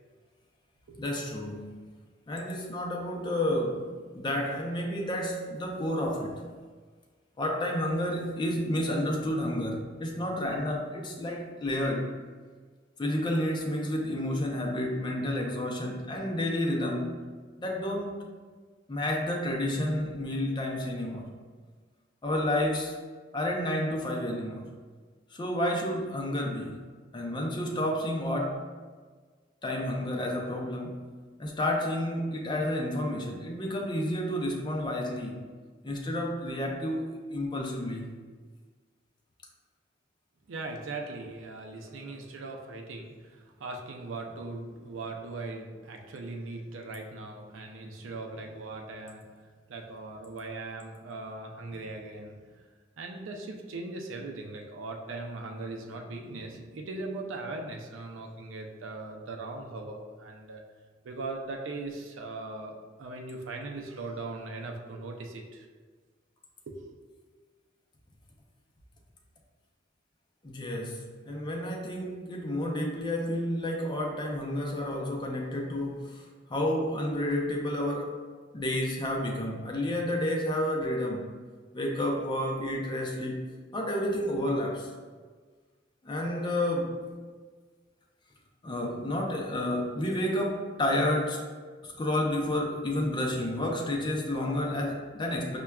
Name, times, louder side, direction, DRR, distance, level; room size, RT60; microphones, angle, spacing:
voice 1, 1.0-1.8 2.3-6.4 7.4-12.1 13.0-17.1 17.6-18.1 18.9-21.2 22.2-23.0 23.3-24.7 25.3-26.7 27.1-28.7 29.6-31.0 31.4-35.4 35.8-38.1 70.4-76.2 76.5-78.1 78.5-81.3 81.7-83.4 83.7-84.9 86.0-87.0 88.6-91.4 91.8-95.6, left 1 dB, 25° left, 0 dB, 0.5 m, -30 dB
voice 2, 40.5-49.2 49.7-52.5 53.0-60.6 61.0-65.7 66.7-66.8, right 2 dB, 85° right, 2 dB, 0.5 m, -39 dB
5.7 x 2.2 x 2.2 m, 1.5 s
head